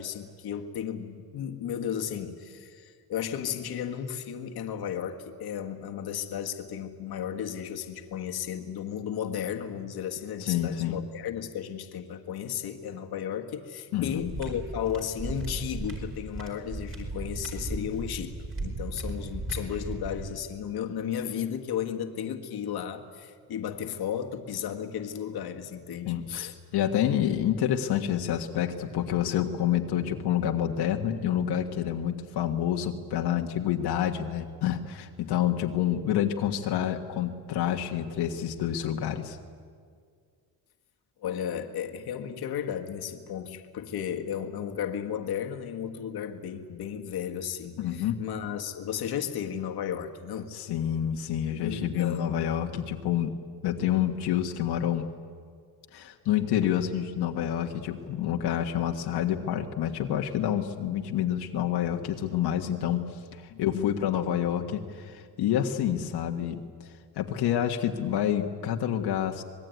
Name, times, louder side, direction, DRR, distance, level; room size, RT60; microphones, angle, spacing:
voice 1, 0.0-26.6 41.2-50.5 51.6-52.4 63.5-63.9, left 9 dB, 70° left, 5 dB, 1.7 m, -34 dB
voice 2, 10.4-11.0 13.9-14.3 26.0-39.4 47.8-48.2 50.5-53.3 53.6-55.1 55.9-63.0 63.3-66.6 67.1-69.4, left 10 dB, 85° left, 2 dB, 1.6 m, -28 dB
sound 1, 14.2-20.3, right 2 dB, 35° right, 4.8 m, -36 dB
25.5 x 20.5 x 9.3 m, 2.1 s
cardioid pair, 135°, 39 cm